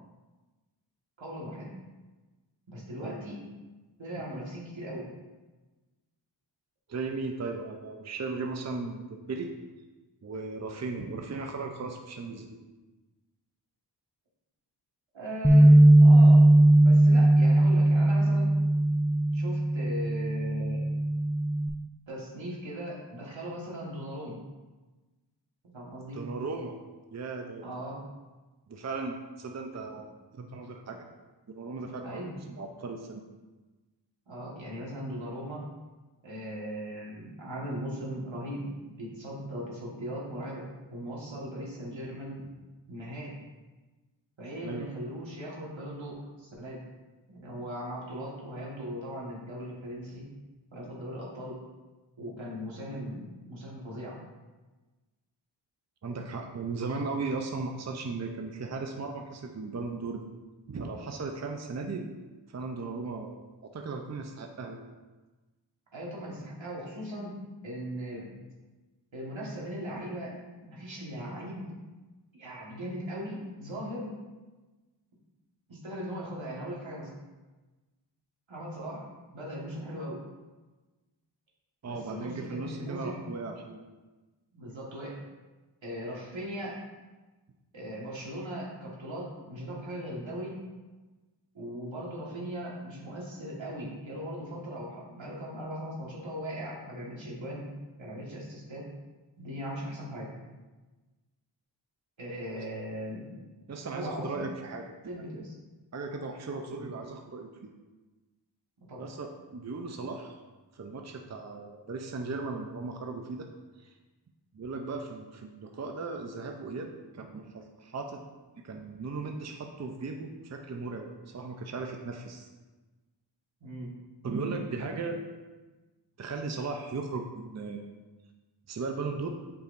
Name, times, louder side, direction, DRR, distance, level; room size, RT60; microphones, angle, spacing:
voice 1, 1.2-1.7 2.7-3.4 4.0-5.1 15.1-16.5 16.8-18.6 19.3-20.8 22.1-24.4 25.7-26.2 27.6-28.0 32.0-32.3 34.3-35.7 36.2-42.4 42.9-43.3 44.4-46.8 47.3-50.3 50.7-51.6 52.2-54.2 65.9-68.3 69.1-70.4 70.6-71.7 72.3-74.1 75.7-77.1 78.5-79.1 79.3-80.2 81.8-83.2 84.5-85.2 85.8-86.8 87.7-90.6 91.5-97.7 98.0-98.9 99.4-100.3 102.2-103.4 103.9-104.5 105.1-105.5 106.7-106.9 108.9-109.1 123.6-123.9, equal, 80° right, -4 dB, 1.7 m, -39 dB
voice 2, 6.9-9.5 10.2-12.6 26.1-26.8 27.1-27.6 28.7-30.1 30.3-31.1 31.5-33.2 44.6-44.9 56.0-60.3 60.7-62.1 62.5-64.8 81.8-83.8 102.6-102.7 103.7-104.9 105.2-105.4 105.9-107.7 109.0-110.4 110.7-113.5 113.8-113.9 114.5-118.2 118.6-122.5 124.2-125.3 126.2-127.9 128.7-129.3, right 3 dB, 35° right, 3 dB, 0.6 m, -37 dB
Bass guitar, 15.4-21.7, right 1 dB, 5° left, 0.6 m, -19 dB
8.1 x 4.7 x 2.6 m, 1.2 s
wide cardioid pair, 60°, 45 cm